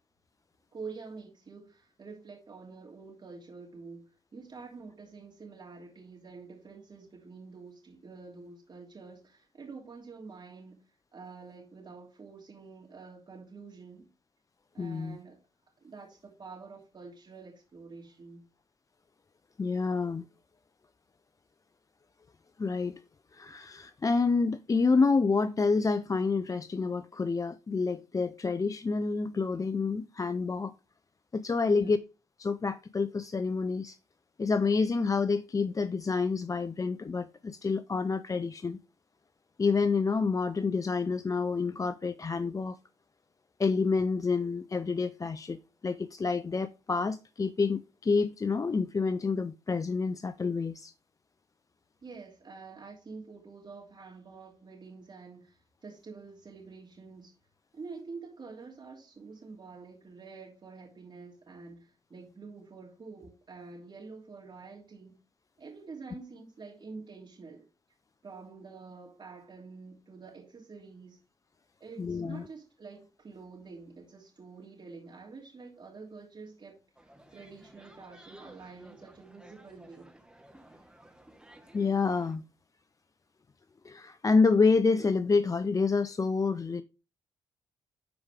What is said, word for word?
Korea makes you reflect on your own culture too. You start noticing similarities and differences between those t- uh, those cultures. It opens your mind, uh, like without forcing a conclusion, Hmm. and that's the power of cultural exploration. Yeah, right. And you know what else I find interesting about Korea? Like their traditional clothing, hanbok. It's so elegant, so practical for ceremonies. It's amazing how they keep the designs vibrant but still honor tradition. Even you know modern designers now incorporate hanbok elements in everyday fashion. Like it's like their past keeping keeps you know influencing the present in subtle ways. Yes, and I've seen photos of hanbok weddings and festival celebrations. And I think the colors are so symbolic, red for happiness and like blue for hope and yellow for royalty. Every design seems like intentional, from the pattern to the accessories. It's Yeah. not just like clothing, it's a storytelling. I wish like other cultures kept traditional fashion alive in such a visible way. Yeah. And the way they celebrate holidays are so rich.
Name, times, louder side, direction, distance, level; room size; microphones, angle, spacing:
voice 1, 0.7-10.8 11.1-14.1 14.7-15.4 15.8-18.4 31.6-31.9 52.0-57.3 57.7-65.1 65.6-67.6 68.2-71.2 71.8-76.8 77.3-80.1, right 4 dB, 45° right, 2.9 m, -47 dB
voice 2, 14.8-15.2 19.6-20.2 22.6-23.0 23.3-30.7 31.3-32.0 32.4-34.0 34.4-38.8 39.6-42.8 43.6-50.9 72.0-72.4 81.7-82.4 83.8-86.8, left 4 dB, 30° left, 0.6 m, -28 dB
sound 1, 77.0-82.4, right 1 dB, 5° right, 1.5 m, -55 dB
11.0 x 4.8 x 3.5 m
hypercardioid pair, 50°, 11 cm